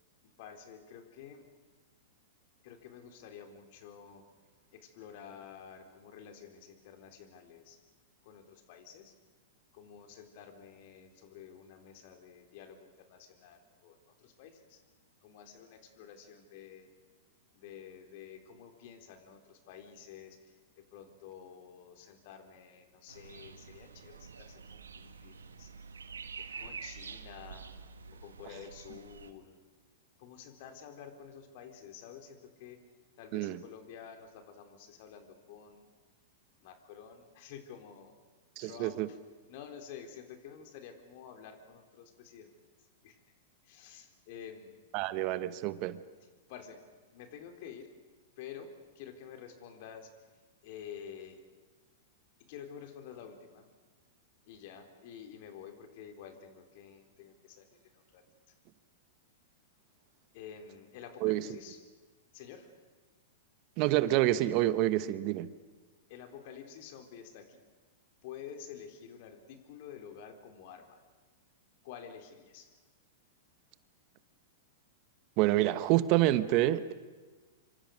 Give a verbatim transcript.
Parce, creo que, creo que me gustaría mucho explorar como relaciones internacionales con otros países, como sentarme sobre una mesa de diálogo internacional con otros países, como hacer una exploración de, de, de cómo piensan, ¿no? Otros países, de pronto sentarme, no sé, sería chévere sentarse con Filipinas, o con China, o con Corea del Sur, como sentarse a hablar con esos países, ¿sabes? Siento que tal vez en Mm, Colombia nos la pasamos es hablando con Macron, así como sí, sí, Trump. sí. No, no sé, siento que me gustaría como hablar con otros presidentes. Em, Vale, vale, súper. Parce, me tengo que ir, pero quiero que me respondas, eh, quiero que me respondas la última. Y ya, y, y me voy porque igual tengo que, tengo que salir en un ratito. Em, el Obvio que sí. apocalipsis, señor, No, claro, claro que sí, obvio, obvio que sí, dime. el apocalipsis zombie está aquí. Puedes elegir un artículo del hogar como arma. ¿Cuál elegirías? Bueno, mira, justamente.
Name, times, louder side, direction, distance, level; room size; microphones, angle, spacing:
voice 1, 0.2-1.5 2.6-4.2 4.7-7.8 8.2-9.2 9.7-14.8 15.2-16.9 17.5-25.8 26.4-27.7 28.2-29.6 30.2-32.8 33.2-35.9 36.6-38.1 38.6-39.2 39.5-42.5 42.8-43.2 43.6-44.8 46.2-46.8 47.1-47.9 48.4-51.4 52.5-53.7 54.5-58.2 58.5-58.6 60.3-61.8 62.3-62.7 66.1-67.6 68.2-71.0 71.8-72.7, left 8 dB, 55° left, 4.0 m, -50 dB
sound 1, 23.1-29.3, right 5 dB, 90° right, 1.7 m, -47 dB
voice 2, 38.6-39.1 44.9-46.0 61.2-61.4 63.8-65.5 75.4-76.9, right 15 dB, 45° right, 1.1 m, -27 dB
26.0 x 25.0 x 6.6 m
hypercardioid pair, 110°, 0 cm